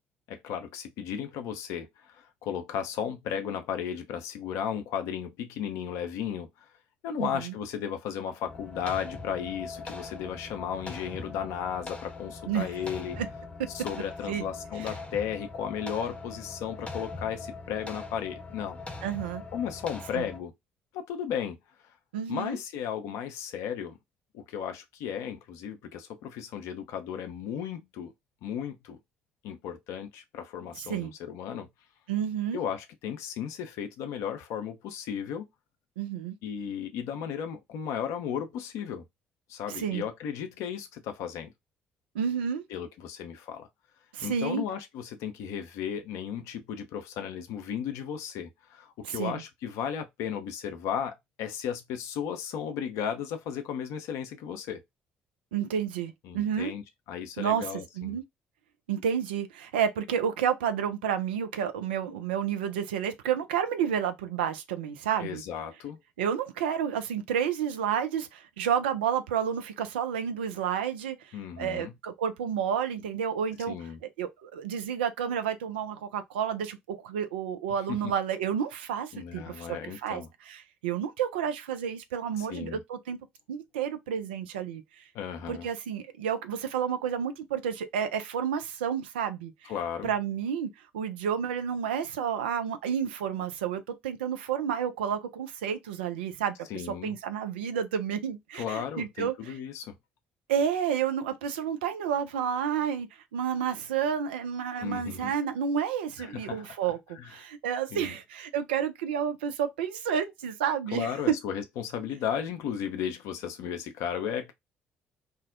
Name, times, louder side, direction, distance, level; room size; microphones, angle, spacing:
voice 1, 0.3-6.5 7.0-13.2 13.7-18.8 19.5-20.5 20.9-21.6 22.3-24.0 24.3-28.1 28.4-29.0 29.4-31.7 32.5-35.5 36.4-39.0 39.5-41.5 42.7-43.7 44.2-54.8 56.2-58.2 65.2-66.0 71.3-71.9 73.7-74.0 77.9-78.1 79.1-80.3 82.4-82.8 85.1-85.7 89.6-90.1 96.7-97.1 98.5-100.0 104.8-105.3 106.2-106.7 107.2-107.3 107.9-108.2 110.9-114.5, left 8 dB, 60° left, 0.5 m, -35 dB
voice 2, 7.2-7.5 12.4-12.7 13.2-13.3 14.3-14.4 19.0-19.4 20.1-20.3 22.1-22.6 30.9-31.1 32.1-32.6 36.0-36.4 39.7-40.0 42.1-42.6 44.1-44.7 49.0-49.4 55.5-56.7 57.4-57.7 58.0-58.2 58.9-65.4 66.2-73.8 74.2-83.2 83.5-84.8 85.5-89.7 90.0-90.7 90.9-96.5 96.8-99.6 100.5-111.4, right 8 dB, 75° right, 0.3 m, -30 dB
sound 1, 8.5-20.4, left 3 dB, 20° left, 0.7 m, -41 dB
2.4 x 2.0 x 2.5 m
figure-of-eight pair, 45°, 6 cm